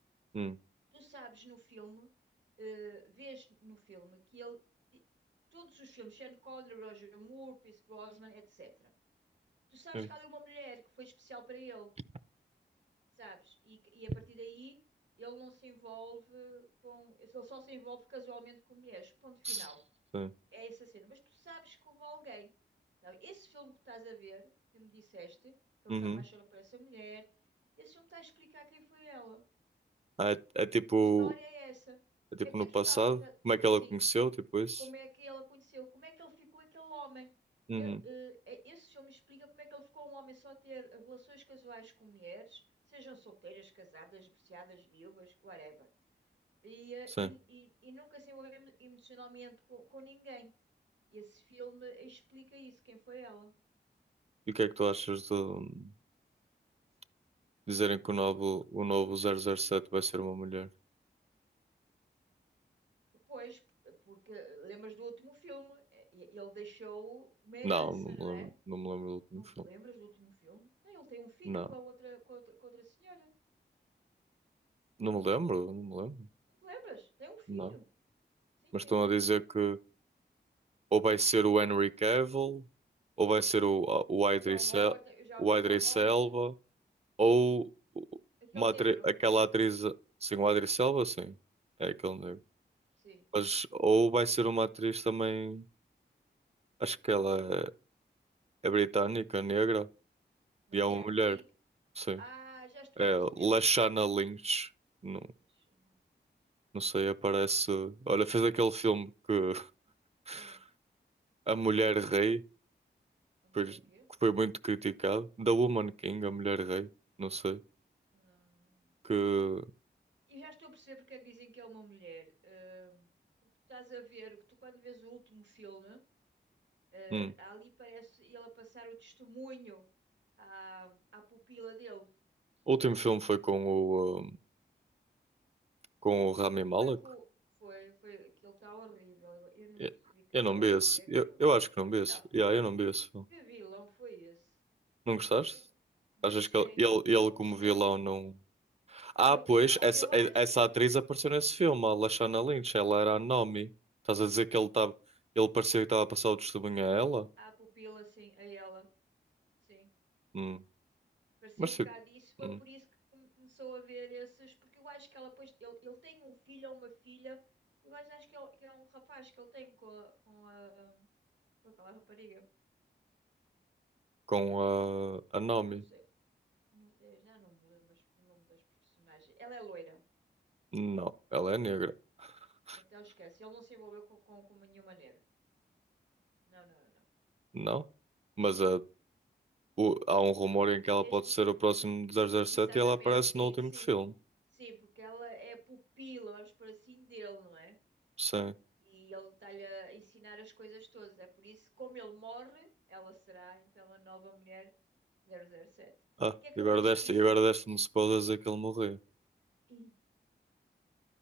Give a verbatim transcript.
Hum. Tu sabes no filme, uh, vês no filme que ele, todos os filmes, Sean Connery, Roger Moore, Pierce Brosnan, etcétera. Tu sabes Sim. que há ali uma mulher que foi especial para ele, sabes? E, e a partir daí ele não se envolve com, ele só se envolve casualmente com mulheres, ponto final. Sim. É essa cena, mas tu sabes como alguém. Esse filme que estás a ver, que me disseste, que ele uhum. está apaixonado por essa mulher, esse filme está a explicar quem foi ela. Ah, é, é tipo. A história é essa. É tipo é no passado? Está, como é que ela conheceu? Tipo isso? Como é que ela conheceu? Como é que ele ficou aquele homem? Uhum. Ele, uh, esse filme explica como é que ele ficou um homem só a ter relações casuais com mulheres, sejam solteiras, casadas, divorciadas, viúvas, whatever. E, uh, e, e, e nunca se envolveu emocionalmente com, com ninguém. Esse filme explica isso, quem foi ela. E o que é que tu achas de dizerem que o novo, o novo zero zero sete vai ser uma mulher? Pois, porque lembras do último filme? Ele deixou uma herança, não, não, não, é? não me lembro do último não filme. Lembras do último filme? Não, ele tem um filho não. com, a outra, com, a outra, com a outra senhora. Não me lembro, não me lembro. Lembras? Tem um filho. Não. Sim, Mas estão a dizer que ou vai ser o Henry Cavill, ou vai ser o, o Idris Elba, ou uma atri aquela atriz... Sim, o Idris Elba, sim. É aquele negro. Sim. Mas, ou vai ser uma atriz também... Acho que ela é, é britânica, negra, e é uma mulher. Sim. Ah, já estou é Lashana Lynch. Não, não sei, aparece... Olha, fez aquele filme que... A Mulher Rei, que foi muito criticado. The Woman King, A Mulher Rei, não sei. Não. Que... E já estou a perceber porque é que dizem que é uma mulher. Uh, estás a ver, tu quando vês o último filme, uh, hum. ali parece ele a passar o testemunho à, à pupila dele. O último filme foi com o... Um, com o Rami Malek? Foi, foi, que ele está horrível. Eu não yeah. Eu não vi esse. Eu, eu acho que não vi esse. Yeah, eu não vi esse filme. Que vilão foi esse? Não gostaste? Achas que ele, ele, ele como vilão não... Ah, pois, essa, essa atriz apareceu nesse filme, a Lashana Lynch. Ela era a Nomi. Estás a dizer que ele estava... Ele parecia que estava a passar o testemunho a ela? À pupila, sim. A ela. Sim. Hum. Parecia Mas, um bocado disso. Foi hum. por isso que começou a ver esses... Porque eu acho que ela depois... Ele, ele tem um filho ou uma filha... Eu acho que é, que é um rapaz que ele tem com a, com a, com aquela rapariga. Com a, a Nomi? Não sei. Já não me lembro o nome das personagens. Ela é loira? Não, ela é negra. Então esquece, ele não se envolveu com, com, com nenhuma negra. Não, não, não. Não? Mas a, o, há um rumor em que ela pode ser o próximo zero zero sete e ela aparece no último filme. Sim, porque ela é pupila, vamos por assim, dele, não é? Sim. E ele está-lhe a ensinar as coisas todas. É por isso que, como ele morre, ela será então a nova mulher zero zero sete. Ah, e agora deste-me spoilers a dizer que ele morreu.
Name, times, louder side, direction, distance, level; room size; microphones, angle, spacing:
voice 1, 0.9-2.1 2.6-4.6 5.5-8.9 9.7-11.9 13.2-14.8 15.2-19.8 20.5-22.5 23.0-25.5 25.8-27.2 27.8-29.4 31.0-32.0 32.4-33.3 33.8-34.0 34.8-37.3 37.7-42.6 42.9-45.9 46.6-50.5 51.1-53.5 63.3-68.5 69.3-73.3 76.6-77.9 78.6-79.3 84.5-86.4 88.4-89.1 93.0-93.3 100.7-101.4 102.2-103.1 103.3-103.7 105.4-106.0 110.3-110.6 113.4-114.1 118.1-118.9 120.3-123.1 123.7-126.0 126.9-129.8 130.4-132.1 136.7-137.2 137.6-141.4 142.1-142.2 143.3-144.6 146.2-146.8 147.2-147.8 149.3-150.7 157.4-158.9 159.6-159.9 161.4-162.9 163.1-167.4 167.8-171.1 171.6-172.4 175.7-176.0 176.7-180.0 182.7-185.2 186.5-187.0 191.0-191.2 192.5-193.9 194.5-197.8 198.9-204.7 205.3-205.9 206.4-207.4 209.7-209.9, right 3 dB, 75° right, 1.9 m, -50 dB
voice 2, 25.9-26.2 30.2-31.3 32.5-33.2 33.4-34.8 37.7-38.0 47.2-47.3 54.5-55.9 57.7-60.7 67.6-69.4 71.5-71.7 75.0-76.2 77.5-77.7 78.7-79.8 80.9-82.6 83.2-84.9 85.4-86.5 87.2-87.7 88.0-88.1 88.5-89.9 90.2-91.3 91.8-92.4 93.3-95.7 96.8-97.7 98.6-99.9 100.7-101.4 102.0-102.2 103.0-104.7 105.0-105.3 106.7-109.7 110.3-110.6 111.5-112.4 113.5-113.8 114.2-116.9 117.2-117.6 119.0-119.6 127.1-127.3 132.7-134.3 136.0-137.0 139.8-139.9 140.3-143.2 145.1-145.6 146.2-148.4 148.9-153.7 154.1-154.9 155.4-157.3 160.3-160.6 161.6-161.8 162.4-162.6 174.3-175.8 180.7-181.9 182.2-182.3 182.7-182.8 187.5-187.8 188.4-188.8 189.8-194.1 198.2-198.5 206.2-209.0, right 4 dB, 35° right, 0.6 m, -30 dB
12.0 x 4.9 x 4.2 m
wide cardioid pair, 60°, 19 cm